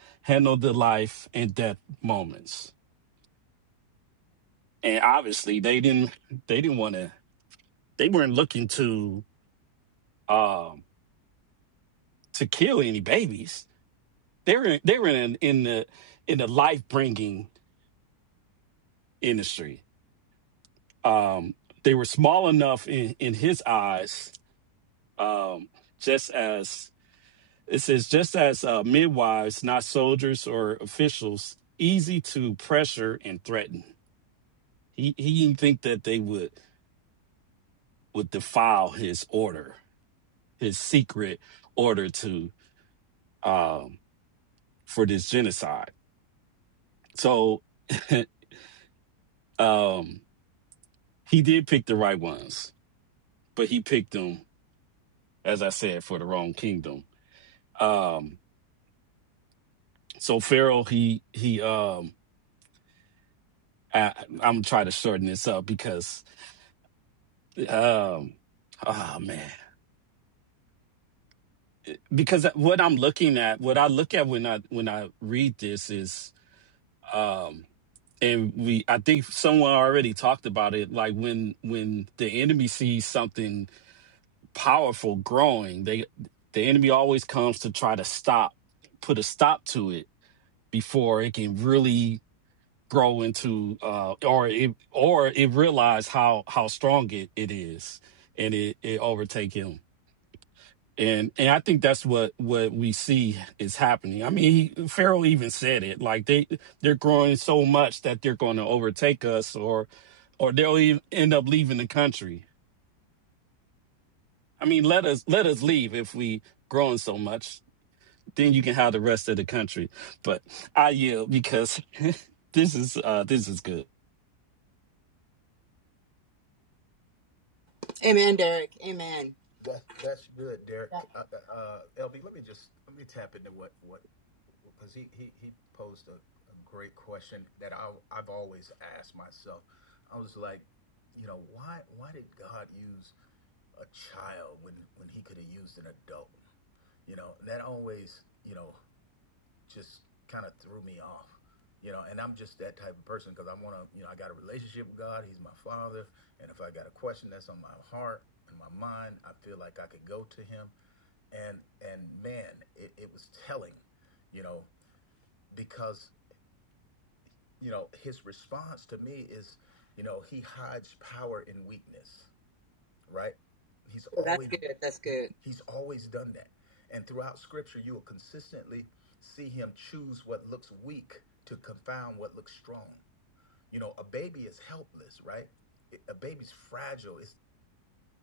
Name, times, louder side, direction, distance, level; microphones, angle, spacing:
voice 1, 0.2-1.8 2.0-2.7 4.8-7.1 8.0-9.2 10.3-10.8 12.3-13.6 14.5-17.5 19.2-19.8 21.0-21.5 21.8-24.3 25.2-25.7 26.0-26.9 27.7-31.5 31.8-33.8 35.0-36.5 38.1-39.8 40.6-41.4 41.8-42.5 43.4-43.9 44.9-45.9 47.2-47.6 47.9-48.3 48.5-48.7 49.6-50.2 51.3-52.7 53.6-54.4 55.4-57.0 57.7-58.4 60.2-62.1 63.9-66.5 67.6-68.3 68.8-69.6 71.8-76.3 77.0-77.6 78.2-83.7 84.5-86.3 86.5-88.5 89.0-90.0 90.7-92.2 92.9-98.0 98.4-99.8 101.0-109.9 110.4-112.4 114.6-116.4 116.7-117.6 118.4-122.2 122.5-123.8, right 11 dB, 80° right, 1.4 m, -24 dB
voice 2, 127.8-129.3 130.9-131.0 174.2-174.4 174.6-175.3, right 4 dB, 25° right, 1.7 m, -26 dB
voice 3, 129.6-134.0 134.6-136.2 136.5-140.6 141.1-143.1 143.8-146.3 147.1-148.8 149.7-150.0 150.3-151.4 151.8-158.2 158.5-160.7 161.3-163.8 164.3-164.7 165.5-166.1 167.6-172.3 173.1-173.4 173.9-174.6 175.0-175.2 175.4-183.0 183.7-185.5 185.9-187.4, left 1 dB, 25° left, 6.2 m, -42 dB
omnidirectional pair, 1.8 m